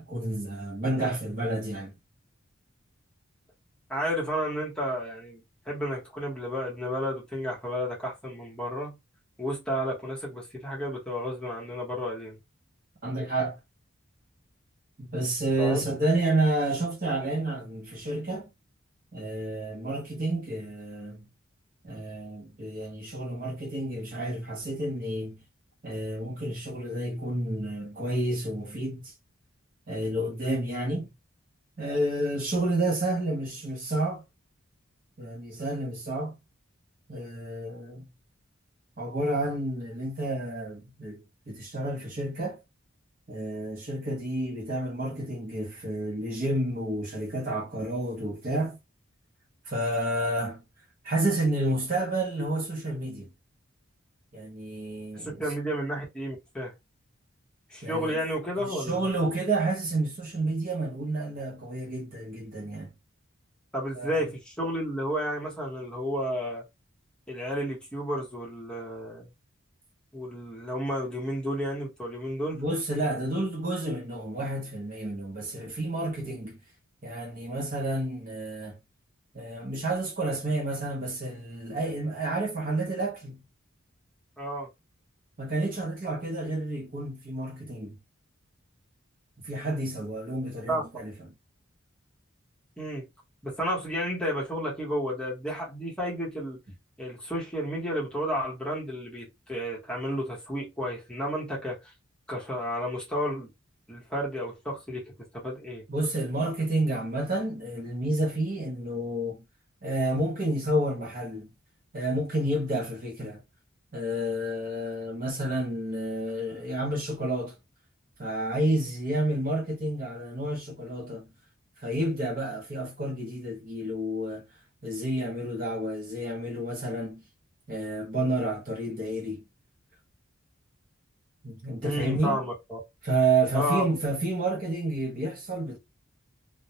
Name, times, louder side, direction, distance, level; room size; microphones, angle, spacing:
voice 1, 0.0-1.9 13.0-13.6 15.0-18.5 19.1-21.3 21.8-25.4 25.8-29.1 29.9-31.1 31.8-34.2 35.2-36.3 37.1-38.1 39.0-41.2 41.5-42.6 43.3-48.8 49.7-50.6 51.0-53.3 54.3-55.4 57.8-58.2 58.5-62.9 63.9-64.1 72.5-76.6 77.0-78.8 79.3-83.4 85.4-88.0 89.4-91.1 105.9-109.4 109.8-111.5 111.9-113.4 113.9-117.6 118.2-121.3 121.8-124.4 124.8-127.2 127.7-129.4 131.4-132.4 133.0-135.8, right 1 dB, 40° right, 0.7 m, -30 dB
voice 2, 3.9-5.4 5.7-8.9 9.4-12.4 15.6-15.8 55.2-56.7 57.7-59.1 63.7-66.6 67.3-69.3 70.1-72.6 84.4-84.7 90.7-90.8 92.8-93.1 93.4-96.6 97.0-101.8 102.3-103.5 103.9-105.8 131.8-132.8 133.5-133.8, equal, 5° left, 0.9 m, -32 dB
2.2 x 2.0 x 2.8 m
head